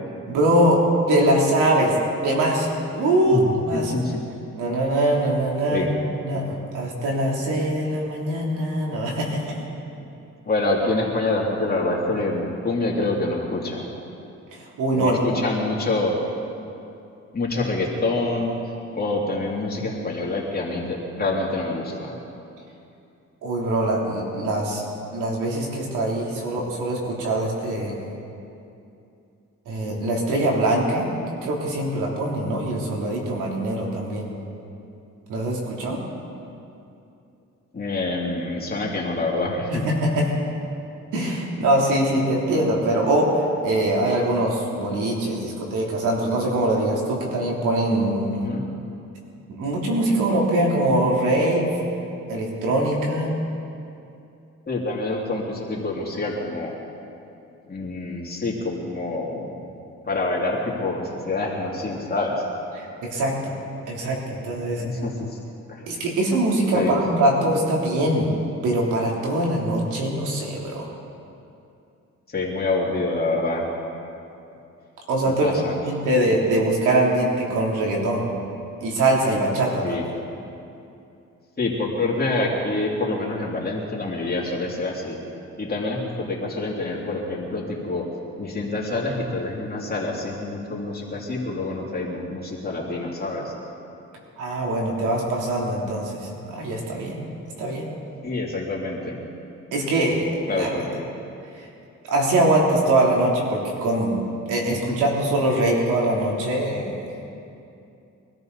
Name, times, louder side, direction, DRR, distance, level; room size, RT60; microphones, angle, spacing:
voice 1, 0.3-0.8 1.1-1.9 2.2-3.9 4.5-5.9 6.2-9.5 14.5-15.2 23.4-24.8 25.1-28.0 29.7-31.1 31.4-34.3 35.3-36.0 39.7-40.3 41.1-43.4 43.6-48.4 49.5-51.7 52.3-53.3 62.8-63.5 63.9-64.8 65.9-68.3 68.6-70.9 75.1-75.5 75.8-78.3 78.8-80.0 94.4-97.2 97.6-97.9 99.7-100.3 100.5-100.7 102.0-104.2 104.5-107.1, right 1 dB, 90° right, -2 dB, 3.2 m, -22 dB
voice 2, 3.2-4.2 5.7-5.9 9.8-10.1 10.5-13.9 14.9-16.2 17.3-18.6 18.9-22.2 37.7-39.8 48.3-48.6 54.7-56.7 57.7-59.7 60.0-62.4 64.8-65.3 65.7-65.8 66.7-66.9 72.3-73.6 75.2-76.1 79.8-80.1 81.6-85.2 85.6-88.1 88.4-93.5 98.2-99.2 100.5-101.0 104.7-105.0, left 2 dB, 30° left, -3 dB, 2.8 m, -26 dB
24.0 x 13.5 x 4.1 m, 2.7 s
cardioid pair, 90°, 30 cm